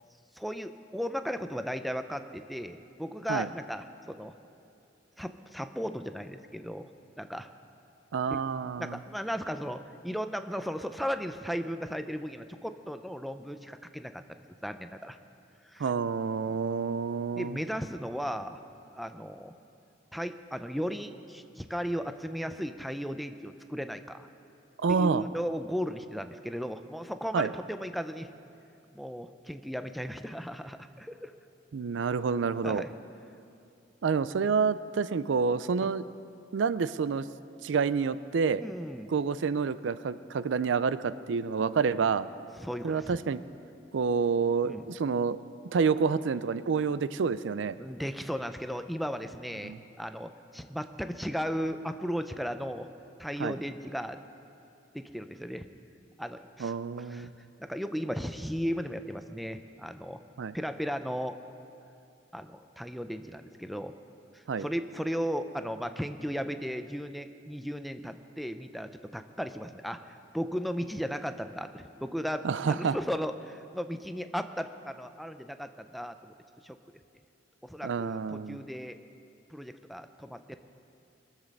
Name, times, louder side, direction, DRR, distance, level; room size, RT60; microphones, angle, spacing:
voice 1, 0.4-4.3 5.2-6.9 7.2-7.5 8.3-8.4 8.8-14.2 14.6-15.2 15.6-15.9 16.5-16.6 17.4-18.6 18.9-19.5 20.1-24.3 24.9-28.3 28.9-31.3 32.6-32.9 35.8-35.9 38.6-39.1 42.6-43.2 44.6-44.9 47.8-52.9 53.2-54.2 54.9-55.7 56.2-57.3 57.6-60.2 60.5-61.4 62.3-63.9 64.3-76.3 76.6-76.8 77.6-79.0 79.5-80.6, equal, ahead, 9 dB, 0.4 m, -36 dB
voice 2, 8.1-9.0 15.8-17.6 24.8-25.2 27.3-27.5 31.7-32.8 34.0-36.1 36.5-37.3 37.6-38.6 39.1-42.3 42.8-43.4 43.9-45.4 45.7-47.8 49.6-49.8 53.4-53.6 56.6-57.3 60.4-60.5 64.5-64.6 72.4-73.0 77.8-78.6, right 5 dB, 80° right, 15 dB, 0.4 m, -28 dB
21.5 x 7.4 x 6.6 m, 2.7 s
head